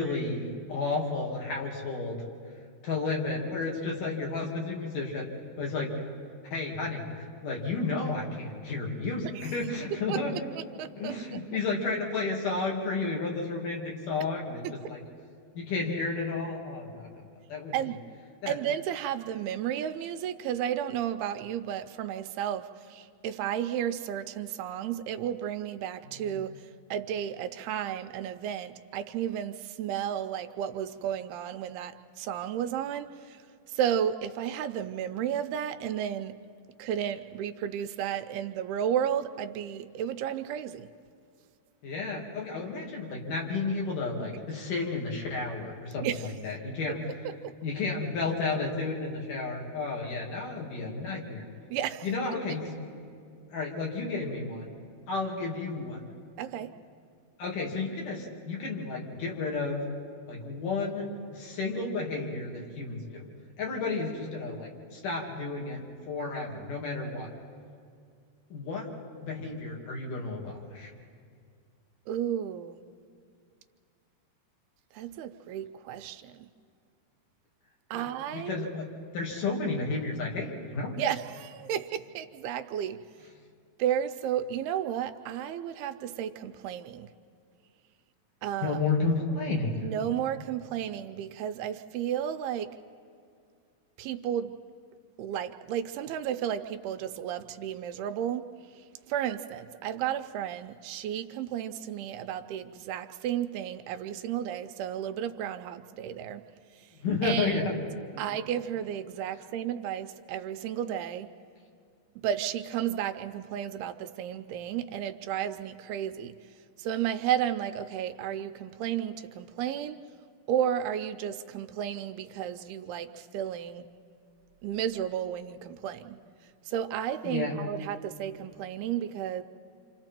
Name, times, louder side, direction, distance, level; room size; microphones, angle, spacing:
voice 1, 0.0-2.3 2.8-5.3 5.6-5.9 6.5-10.5 11.0-15.0 15.6-17.2 17.5-17.7 18.4-18.5 26.3-26.4 41.8-47.0 47.6-51.4 52.0-52.7 53.5-54.7 55.1-56.1 57.4-59.8 60.3-63.3 63.6-65.8 66.1-67.3 68.5-68.9 69.2-70.9 77.9-78.0 78.3-78.9 79.1-80.9 88.6-89.8 107.0-107.7 108.1-108.2 127.2-127.5, left 3 dB, 60° left, 3.8 m, -32 dB
voice 2, 10.6-11.6 17.7-18.0 18.5-26.5 26.9-33.4 33.7-36.4 36.8-40.9 46.0-46.3 47.4-47.5 51.7-52.1 56.4-56.7 72.1-72.8 74.9-76.5 77.9-78.6 80.9-83.0 83.8-87.1 88.4-88.8 89.8-92.8 94.0-94.6 95.2-98.5 99.1-106.4 106.8-106.9 107.2-107.7 108.2-111.3 112.2-116.4 116.8-120.0 120.5-123.8 124.6-126.2 126.7-129.4, right 10 dB, 85° right, 2.7 m, -33 dB
28.0 x 27.5 x 4.5 m
omnidirectional pair, 4.5 m